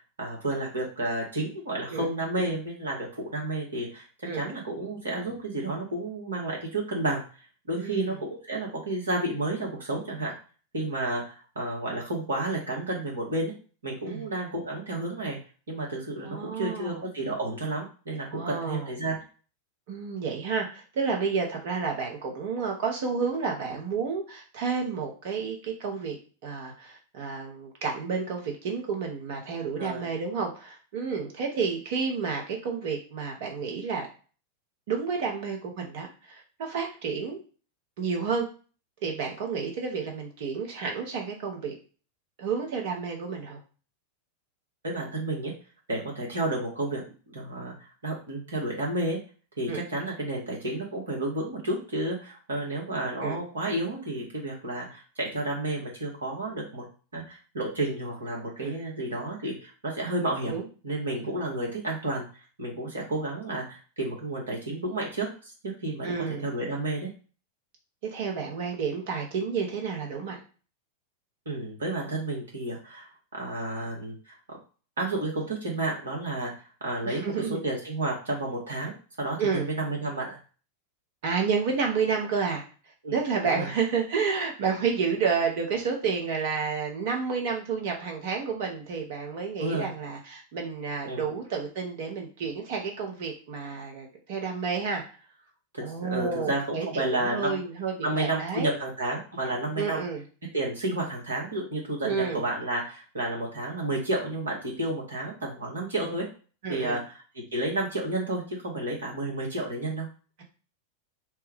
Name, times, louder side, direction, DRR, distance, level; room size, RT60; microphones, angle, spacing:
voice 1, 0.2-4.1 4.3-7.2 7.7-10.3 10.7-13.5 13.8-15.4 15.7-19.2 29.8-30.1 44.8-45.5 45.9-49.2 49.6-56.8 57.1-60.6 60.8-62.2 62.6-65.3 65.6-66.1 66.4-67.1 71.4-74.4 75.0-76.5 76.8-77.3 77.6-78.9 79.2-80.4 83.0-83.1 83.4-83.7 89.6-89.9 91.0-91.3 95.7-97.6 98.0-100.0 100.5-106.2 106.7-107.2 107.5-110.1, right 2 dB, 70° right, -2 dB, 1.2 m, -31 dB
voice 2, 7.8-8.2 14.1-14.3 16.3-17.0 18.3-18.9 19.9-26.2 26.4-34.1 34.9-37.4 38.0-38.5 39.0-41.7 42.4-43.6 49.7-49.8 53.2-53.4 58.6-58.8 60.5-60.6 61.2-61.3 66.0-66.5 68.0-70.4 77.0-77.6 79.4-79.7 81.2-82.6 83.1-95.0 95.8-98.7 99.8-100.2 102.0-102.4 106.6-107.0, right 5 dB, 50° right, 1 dB, 0.9 m, -30 dB
3.1 x 2.2 x 3.4 m, 0.37 s
figure-of-eight pair, 90°, 0 cm